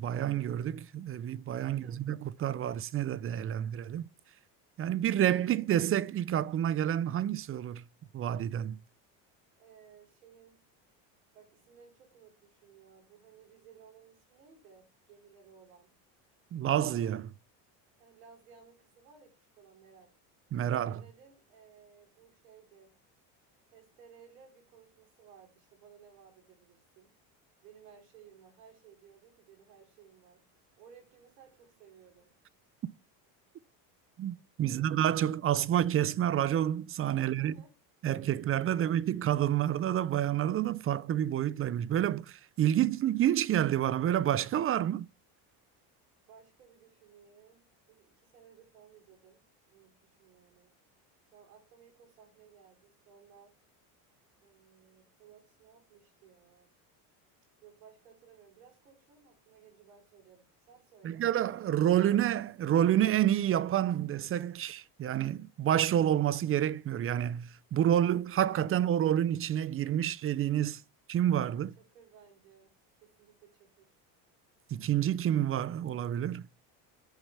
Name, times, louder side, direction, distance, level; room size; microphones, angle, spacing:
voice 1, 0.0-4.1 4.8-7.8 8.1-8.8 16.5-17.3 20.5-21.0 34.2-37.5 38.0-45.1 61.0-70.8 71.1-71.8 74.7-76.5, right 11 dB, 30° right, 0.4 m, -29 dB
voice 2, 1.6-2.0 9.6-10.6 11.3-15.9 18.0-20.1 20.8-22.9 23.7-27.1 27.6-30.4 30.8-32.3 34.6-35.0 37.1-37.7 38.7-39.0 46.2-50.7 51.3-53.5 54.4-56.7 57.6-61.2 71.8-72.7 73.0-73.9, right 7 dB, 90° right, 5.0 m, -58 dB
8.1 x 4.9 x 5.6 m
supercardioid pair, 100°, 46 cm